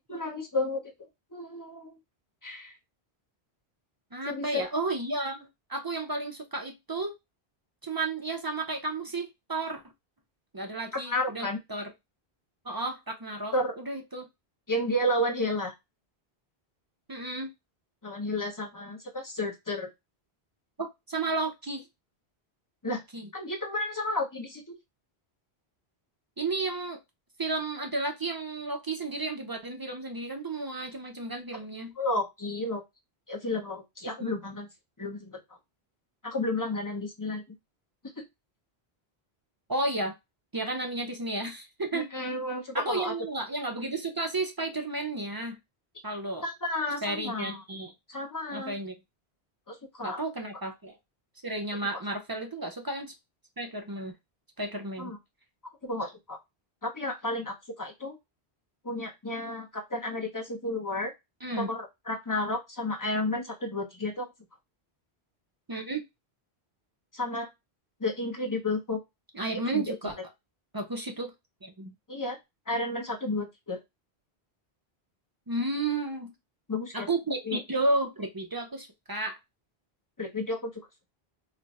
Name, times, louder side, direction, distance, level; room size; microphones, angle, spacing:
voice 1, 0.1-0.9 1.3-2.0 2.4-2.8 4.2-4.7 10.9-11.6 13.5-13.8 14.7-15.7 18.0-19.9 22.8-23.0 23.3-24.6 32.0-32.8 33.3-34.7 35.0-35.4 36.2-37.4 38.2-38.3 41.9-43.1 46.4-47.6 48.1-48.8 49.7-50.2 55.0-55.2 55.8-56.4 56.8-58.2 58.8-61.1 61.6-64.3 67.1-67.5 68.0-69.0 69.7-70.1 72.1-72.4 72.7-73.8 76.7-77.1 77.4-77.6 80.2-80.7, left 1 dB, 20° left, 0.6 m, -32 dB
voice 2, 4.1-7.1 7.8-9.8 10.5-11.9 12.6-14.3 17.1-17.5 20.8-21.8 22.9-23.3 26.4-27.0 27.4-31.9 34.2-34.3 39.7-40.1 40.5-42.1 42.7-45.6 46.0-46.4 47.0-47.9 48.5-48.9 50.0-51.0 51.4-53.1 53.6-54.1 54.6-55.1 61.4-61.7 65.7-66.0 69.3-70.2 70.7-71.3 71.6-71.9 75.5-76.3 76.9-79.4, right 2 dB, 35° right, 0.4 m, -32 dB
2.5 x 2.3 x 3.9 m
omnidirectional pair, 1.1 m